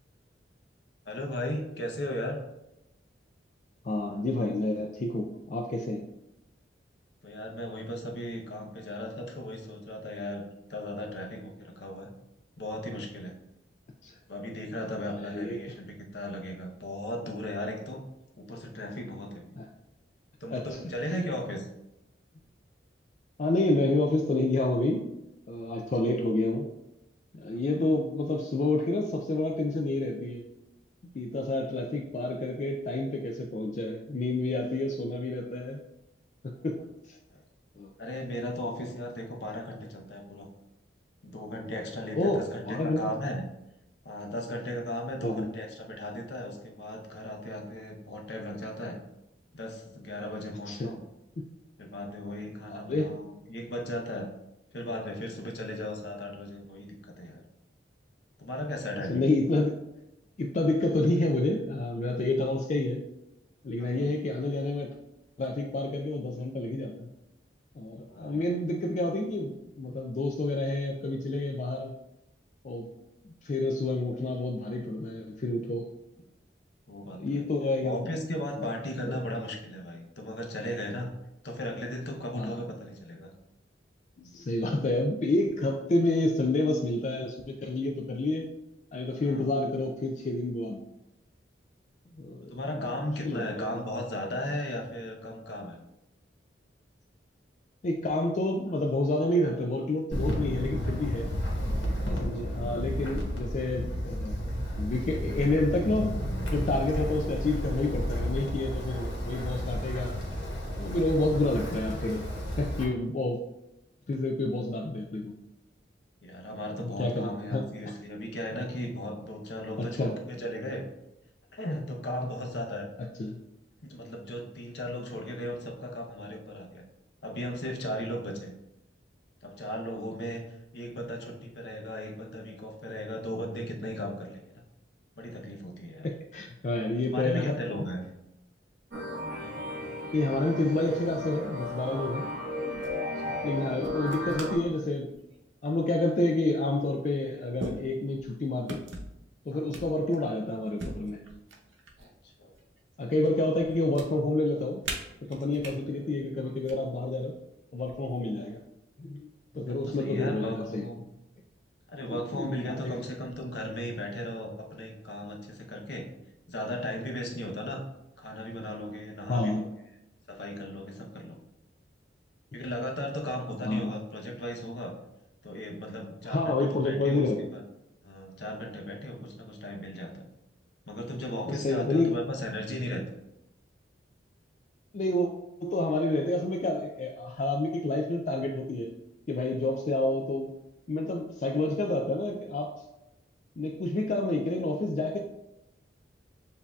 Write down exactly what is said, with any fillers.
Hello भाई, कैसे हो यार। हाँ जी भाई, मैं ठीक हूँ। आप कैसे हैं? तो यार मैं वही बस अभी काम पे जा रहा था तो वही सोच रहा था यार, इतना ज़्यादा ट्रैफिक होके रखा हुआ है। बहुत ही मुश्किल है। अच्छा। अभी देख रहा था मैं अपना हाँ ये नेविगेशन पे कितना लगेगा, बहुत दूर है यार एक तो, ऊपर से ट्रैफिक बहुत है। तुम तुम अच्छा। चले गए क्या ऑफिस? हाँ नहीं, मैं भी ऑफिस तो नहीं गया हूँ अभी। अ, आज थोड़ा लेट हो गया हूँ। ये तो मतलब सुबह उठ के ना सबसे बड़ा टेंशन यही रहती है कि इतना सारा ट्रैफिक पार करके टाइम पे कैसे पहुंच जाए। नींद भी आती है, सोना भी रहता है। अरे मेरा तो ऑफिस यार देखो बारह घंटे चलता है पूरा। दो घंटे एक्स्ट्रा ओ, लेते हैं, दस घंटे का बारह घंटे। काम है। हाँ, दस घंटे का काम है, दो हाँ। घंटे एक्स्ट्रा बैठा देता है, उसके बाद घर आते आते बहुत टाइम लग जाता है। दस ग्यारह बजे अच्छा। पहुंचता हूँ। फिर बाद में वही खाना अरे। बनाओ, एक बज जाता है। फिर बाद में फिर सुबह चले जाओ सात आठ बजे, वही दिक्कत है यार। तुम्हारा कैसा है अच्छा, टाइमिंग? नहीं इतना इतना दिक्कत तो नहीं है मुझे। अ, मेरा तो एट आवर्स का ही है। लेकिन हाँ ये है कि आने जाने में ट्रैफिक पार करके तो दस घंटा लग ही जाता है। और हाँ मेन दिक्कत क्या होती है कि मतलब दोस्त वगैरह हैं, कभी चले गए बाहर, और फिर सुबह में उठना बहुत भारी पड़ता है, फिर उठो। वो बात तो ये है। तो रहेगा। ऑफिस के बाद पार्टी करना बड़ा मुश्किल है भाई, तुम अगर चले गए ना तो फिर अगले दिन तुम कब उठोगे हाँ पता नहीं चलेगा। सही बात है। अब एक हफ्ते में संडे बस मिलता है, उसमें कर लिए तो कर लिए, अरे तो फिर हाँ। इंतजार करो फिर छह दिन बाद। तो तुम्हारा काम मुश्किल कितना हो है, जाता काम है। बहुत ज्यादा है या फिर कम काम है? नहीं, काम तो मतलब बहुत ज्यादा नहीं रहते, वर्कलोड तो बहुत नहीं है, लेकिन फिर भी है। ऐसा समझिए। हाँ, लेकिन जैसे वीकेंड एंड एंड तक ना जो टारगेट होता है उसे अचीव करना ही पड़ता है। नहीं किए तो फिर वही बॉस काटेगा। तो फिर वो बहुत बुरा लगता है आपके कि वो फिर से कोई बॉस डांट दे अपने को। यार हमारा तो क्या बहुत काम है यार, करें। सीरियसली अभी क्या है ना कि बहुत दो चार लोग तो अच्छा। छोड़ के चले गए तो काम बहुत ज्यादा है। अच्छा। तो मतलब जो तीन चार लोग छोड़ के गए उन सबका काम हमारे ऊपर आ गया है। अभी हम सिर्फ चार ही लोग बचे हैं। अब चार लोगों में एक बंदा छुट्टी पे रहेगा, एक बंदा वीक ऑफ पे रहेगा, दो बंदे कितना ही काम कर लेंगे ना। बड़ी तकलीफ होती है यार। हाँ ये तो तुम्हारे है में यार। कितने लोग हैं? ये हमारे में तो इम्प्लॉय अच्छे खासे हैं, दस बारह लोग हैं। लेकिन हाँ, वो दिक्कत होती है। जैसे हम लोग क्या करते हैं कि आमतौर पे अगर एक ने छुट्टी मार दी तो फिर उसका वर्कलोड आ जाता है हमारे ऊपर में। अच्छा। और कई बार क्या होता है कि वो वर्क फ्रॉम होम ले लेता हो, तो कंपनी ये फैसिलिटी देती है कि कभी कभी अगर आप बाहर जा रहे हो तो वर्क फ्रॉम होम मिल जाएगा। तो फिर तब तो उसमें सही तो है यार, लोड हो वर्क जाता है। From home. अरे वर्क फ्रॉम होम मिल गया तो कम से कम तुम घर में ही बैठे रहो अपने काम अच्छे से करके। ज्यादा टाइम भी वेस्ट नहीं होता ना। खाना भी बना लोगे, नहा भी हाँ। लोगे, सफाई कर लोगे, सब कर लोगे। क्योंकि लगातार तो काम होता नहीं होगा, हाँ। प्रोजेक्ट वाइज होगा। तो ये मतलब चार हाँ घंटे वही तुम प्रोजेक्ट बैठे वाइज हो ही उसके रहता बाद। हाँ, चार घंटे बैठे हो, कुछ ना कुछ टाइम मिल जाता है। मगर तुम जब है। ऑफिस से सही बात है। आते हो नहीं, तुम्हारे पास एनर्जी नहीं रहती। नहीं वो वो तो हमारी रहती है। असल में क्या है, हर आदमी की एक लाइफ में टारगेट होती है कि भाई जॉब से आओ तो मतलब साइकोलॉजिकल रहता है ना कि आप ने कुछ भी काम नहीं किया लेकिन ऑफिस जाके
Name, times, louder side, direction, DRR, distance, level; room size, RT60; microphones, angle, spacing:
voice 1, 1.1-2.4 7.2-10.4 10.7-12.1 12.6-13.4 14.3-18.0 18.4-19.4 20.4-21.7 36.6-36.7 37.3-37.4 38.0-40.5 41.2-43.4 44.0-49.0 49.5-51.0 51.8-54.3 54.7-57.4 58.4-59.3 63.8-64.1 68.1-68.5 76.9-77.4 77.8-81.1 81.4-83.3 89.2-89.5 92.5-95.8 102.5-102.6 110.9-111.3 116.2-120.9 121.5-122.9 123.8-126.8 127.2-128.5 129.4-130.4 130.7-134.6 135.2-136.1 137.0-138.0 143.3-143.4 149.5-149.7 152.0-152.5 155.6-155.7 159.7-161.1 161.9-166.1 166.5-167.9 168.2-169.7 170.3-171.4 172.5-174.9 175.4-177.6 178.0-180.3 180.9-183.0, left 1 dB, 65° left, 2 dB, 0.7 m, -36 dB
voice 2, 3.8-6.0 14.0-14.1 15.1-15.7 19.6-19.7 20.5-20.7 23.4-25.1 25.5-26.7 27.3-30.4 31.1-35.8 36.4-36.8 37.1-37.2 37.8-37.9 42.1-43.0 45.2-45.5 50.7-50.9 51.4-51.5 52.7-53.1 59.1-59.8 60.4-63.0 63.6-64.9 65.4-67.1 67.8-71.9 72.6-72.9 73.4-75.9 77.1-78.1 78.6-78.7 79.0-79.2 82.4-82.6 84.2-88.5 88.9-90.8 92.1-92.5 93.2-93.5 93.7-93.8 97.8-101.3 102.1-104.3 104.8-106.1 106.5-110.2 110.8-112.3 112.6-113.4 114.1-115.3 116.8-117.7 119.8-120.1 123.2-123.4 136.0-137.6 140.1-142.3 143.4-145.1 145.6-148.8 149.5-151.2 153.0-154.8 155.3-157.3 157.7-158.6 159.0-159.3 159.5-160.9 162.4-162.9 169.3-169.6 173.7-173.9 176.2-177.5 181.5-182.2 184.9-185.3 185.6-188.9 189.3-190.5 190.9-192.7 193.6-195.2, left 2 dB, 40° left, 0 dB, 0.3 m, -29 dB
Wind, 100.1-112.8, equal, 80° left, 1.2 m, -32 dB
sound 1, 138.9-144.6, left 1 dB, 55° right, 1.2 m, -35 dB
sound 2, 142.3-142.4 142.7-143.0 143.8-144.7 145.1-145.4 146.5-146.6 147.6-148.3 148.7-149.2 149.7-150.3 150.8-152.1 152.5-153.3 153.6-154.1 154.8-155.7 156.5-156.7 157.8-158.3, right 1 dB, 90° right, 0.8 m, -40 dB
7.0 x 2.7 x 2.3 m, 0.88 s
head